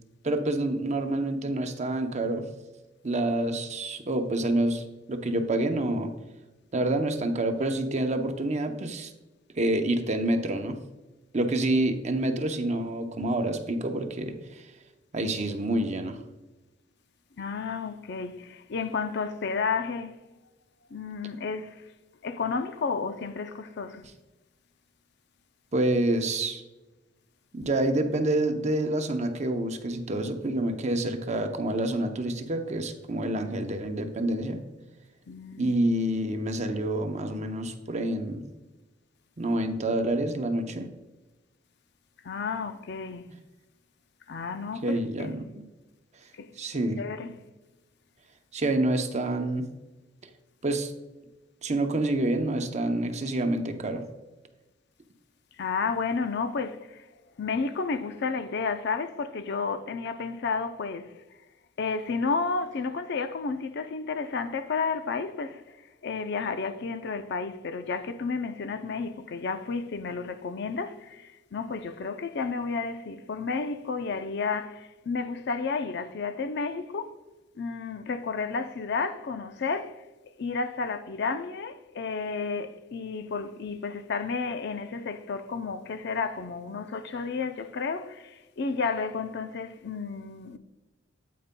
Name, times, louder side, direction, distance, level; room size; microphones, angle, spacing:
voice 1, 0.2-2.5 3.0-4.8 5.1-6.1 6.7-9.1 9.6-10.8 11.3-14.7 15.1-16.2 25.7-26.6 27.5-34.6 35.6-38.4 39.4-40.9 44.8-45.5 46.6-47.0 48.5-49.7 50.6-50.9 51.6-54.0, right 1 dB, 40° right, 0.7 m, -27 dB
voice 2, 17.4-20.2 20.9-21.9 22.2-24.1 35.3-35.8 42.2-43.3 44.3-45.3 46.4-47.5 55.6-57.1 57.4-61.1 61.8-65.8 66.0-77.1 77.6-80.0 80.4-90.6, left 4 dB, 60° left, 0.5 m, -32 dB
8.9 x 8.5 x 2.2 m
head